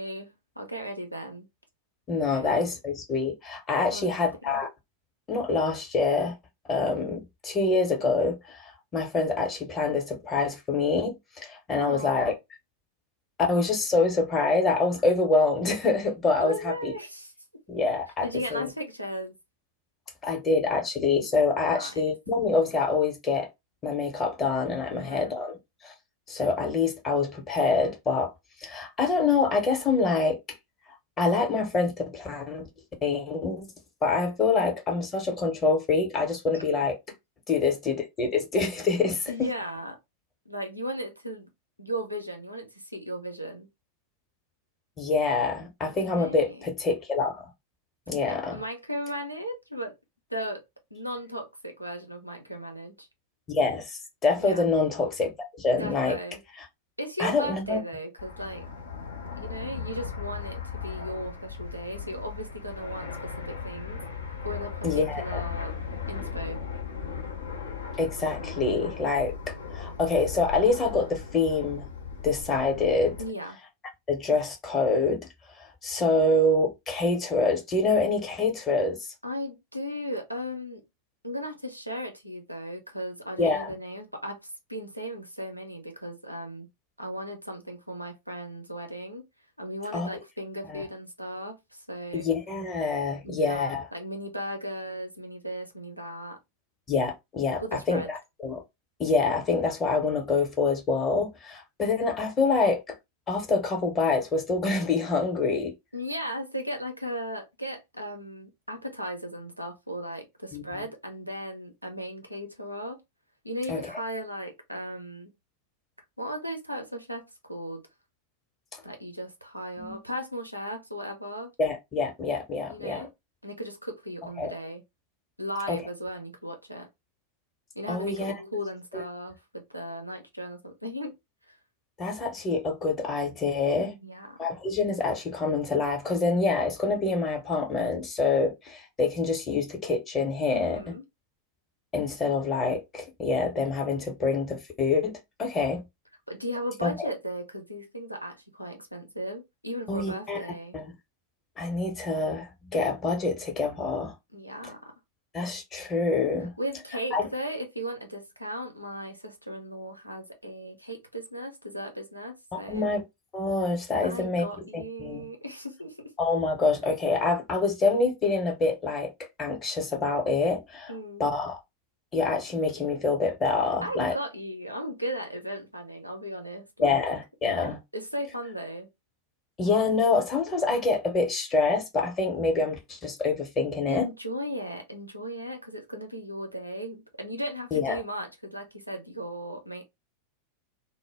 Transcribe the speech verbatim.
I'll get ready then. No, that is so sweet. I actually Oh, had that not last year, um, two years ago. My friends actually planned a surprise for me, and I was oh, like, I was just so surprised. I, I was overwhelmed, but I was happy. oh Yeah, no! at Did the you get nice same pictures? I did actually. So I Oh, actually, normally, obviously, I always get my makeup done and like my hair mm, done. So at least I was prepared. But I don't know. I guess I'm like, I like my friends to plan things, but I feel like I'm such a control freak. I just want to be like, do this, do this, do this, do this. yeah. Like you want it to your vision. You want it to suit your vision. Yeah, I think I'm a bit Really? particular. Like Yeah. micromanage, but the non-toxic version of micromanage. Yes, definitely the Yeah, non-toxic version. Like, defo. It's I your don't birthday know. though, because like, you know, you just want it to be your special day, so you're obviously gonna want specific things or a Yeah, particular inspo. exactly. Like, okay, so at least I got the theme decided, Yeah. the dress code. So, caterers, do you know any caterers? I do. Um, I'm gonna have to share it to you though, because I don't know Yeah. the names, but I've s- been saving so many because um I wanted something for my friend's wedding and we wanted Oh, like finger yeah. food and stuff. So Yeah, yeah, yeah, like mini burgers, mini this, mini that, yeah, yeah. all the I think spreads. that's what, yeah, I think that's what I want to go for as well. But then I feel like after a couple bites, we're still gonna be hungry. Yeah, so get like a get um appetizers and stuff for like the Mhm. spread and then a main caterer. You know, you could Okay. hire like um what are those types of chefs called that you just hire? Personal chefs or whatever, Yeah, yeah, yeah, yeah, you yeah. know? And they could just cook for you on the Okay. day, live Okay. as well, and you could watch it. You know how Oh they make it yeah, all cool and stuff with the nitrogen or something? that's actually a good idea. Yeah. My vision is actually coming to life because then yeah, it's gonna be in my apartment, so they can just use the kitchen here Mm. instead of like, yeah, them having to bring the food. Okay. But do you have a Okay. budget there? Because these things are actually quite expensive, even Oh for a birthday. yeah. I need to get a budget together. Yeah. That's true. With cake I, though, if you want a discount, my sister-in-law has a cake business, dessert business, oh so my gosh, that is I got amazing. you. Oh my gosh. Okay. I I was generally feeling a bit like anxious about it, Hmm. but you're actually making me feel a bit better. I Like, got you. I'm good at event planning, I'll be honest. Like, yeah, yeah. it's so fun though. Yeah, no, sometimes I get a bit stressed, but I think maybe I'm just overthinking it. Enjoy it, enjoy it, because it's gonna be your day, and you don't have to do Yeah. much, because like you said, you're mate.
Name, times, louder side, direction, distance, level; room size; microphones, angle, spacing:
voice 1, 0.0-1.5 2.3-2.7 3.9-4.6 11.8-12.4 16.4-17.3 18.2-19.3 21.7-22.1 24.9-25.4 36.5-36.6 39.3-40.0 40.5-41.5 41.8-43.7 45.8-46.7 48.3-49.9 50.3-50.6 50.9-53.1 54.4-54.7 55.8-56.4 57.0-58.6 59.4-64.0 64.4-65.8 66.1-66.6 73.2-73.6 79.2-80.9 81.2-86.7 87.0-89.2 89.6-92.3 93.2-96.4 97.6-98.1 105.9-113.0 113.4-115.4 116.2-117.8 118.8-121.5 122.7-123.1 123.4-124.8 125.4-126.9 127.7-131.1 131.5-131.6 133.9-134.5 140.5-141.1 146.3-150.8 154.3-154.9 156.6-162.9 164.0-166.1 170.9-171.3 173.8-177.0 177.5-178.9 183.9-189.8, equal, 90° right, 0.6 m, -36 dB
voice 2, 2.1-4.7 5.3-6.3 6.7-12.3 13.4-16.9 17.7-18.7 20.2-23.5 23.8-25.6 25.8-25.9 26.3-28.3 28.6-30.4 31.2-32.7 33.0-33.7 34.0-36.9 37.5-39.3 45.0-47.5 48.1-48.6 53.5-56.2 57.2-57.8 64.8-65.4 68.0-71.9 72.2-73.2 74.1-75.3 75.6-79.1 83.4-83.7 89.9-90.1 90.7-90.8 92.1-93.9 96.9-98.2 98.4-98.6 99.0-103.0 103.3-105.7 110.5-110.8 113.7-113.8 119.8-120.0 121.6-123.0 124.4-124.5 125.7-125.8 127.9-128.3 128.9-129.0 132.0-133.9 134.4-140.8 141.9-145.8 146.8-147.1 149.9-150.4 150.7-150.8 151.6-154.1 155.3-156.5 157.1-157.3 162.5-163.0 163.3-164.4 164.7-165.3 166.2-169.1 169.4-170.9 171.2-171.5 172.1-174.1 176.8-177.8 179.6-184.1 187.7-188.0, left 4 dB, 25° left, 0.8 m, -26 dB
Fixed-wing aircraft airplane, 58.2-73.3, left 6 dB, 70° left, 0.5 m, -37 dB
2.1 x 2.0 x 3.3 m
figure-of-eight pair, 90°, 0 cm